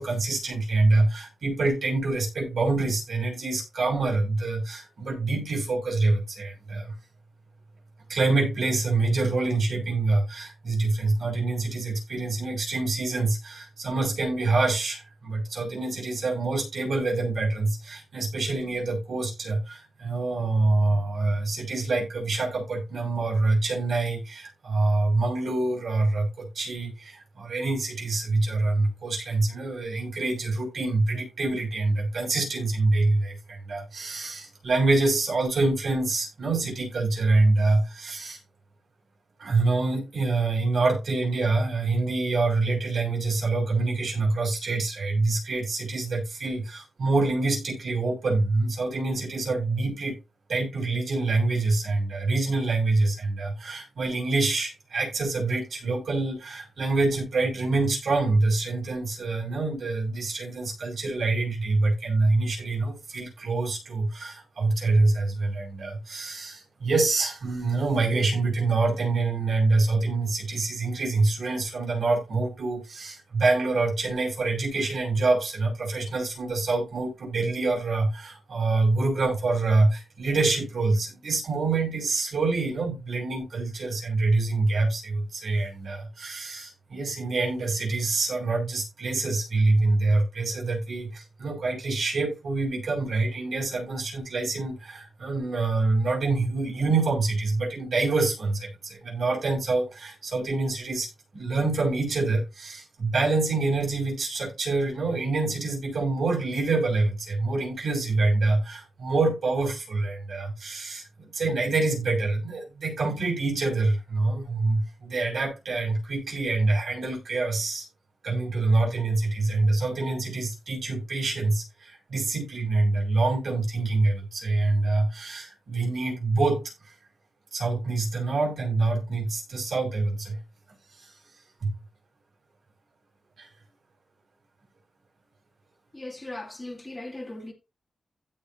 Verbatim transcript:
consistently, and uh, people tend to respect boundaries. The energy is calmer, the but deeply focused, I would say. And uh, climate plays a major role in shaping uh, this difference. North Indian cities experience you know, extreme seasons. Summers can be harsh, but South Indian cities have more stable weather patterns, especially near the coast. Uh, you know, uh, cities like uh, Vishakhapatnam or uh, Chennai, uh, Mangalore or uh, Kochi, or any cities which are on coastlines, you know, encourage routine, predictability, and uh, consistency in daily life. And uh, languages also influence, you know, city culture. And uh, you know, uh, in North India, uh, Hindi or related languages allow communication across states, right? This creates cities that feel more linguistically open. South Indian cities are deeply tied to religion languages and uh, regional languages, and uh, while English acts as a bridge, local language pride remains strong. The strengthens, uh, no, the this strengthens cultural identity, but can initially, you know, feel close to outsiders as well. And uh, Yes, mm, you know, migration between North Indian and uh, South Indian cities is increasing. Students from the north move to Bangalore or Chennai for education and jobs. You know, professionals from the south move to Delhi or uh, uh, Gurugram for uh, leadership roles. This movement is slowly, you know, blending cultures and reducing gaps, I would say. And uh, Yes, in the end, uh, cities are not just places we live in; they are places that we, you know, quietly shape who we become. Right? India's urban strength lies in um, uh, not in hu- uniform cities, but in diverse ones. I would say the North and South South Indian cities learn from each other, balancing energy with structure. You know, Indian cities become more livable, I would say, more inclusive and uh, more powerful. And uh, I would say neither is better. They complete each other. You know, they adapt and quickly and handle chaos. Coming to the North Indian cities, and the South Indian cities teach you patience, discipline, and uh, long-term thinking, I would say. And uh, we need both. South needs the North, and North needs the South, I would say. Yes, you're absolutely right. I totally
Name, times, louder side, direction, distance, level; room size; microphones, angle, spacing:
voice 1, 0.0-6.9 8.1-38.4 39.4-50.2 50.5-101.1 101.3-117.8 118.2-126.6 127.5-130.4 131.6-131.7 133.4-133.5, right 3 dB, 65° right, 6.3 m, -26 dB
voice 2, 135.9-137.5, left 1 dB, 15° left, 2.4 m, -38 dB
16.0 x 5.4 x 2.7 m
wide cardioid pair, 105°, 0 cm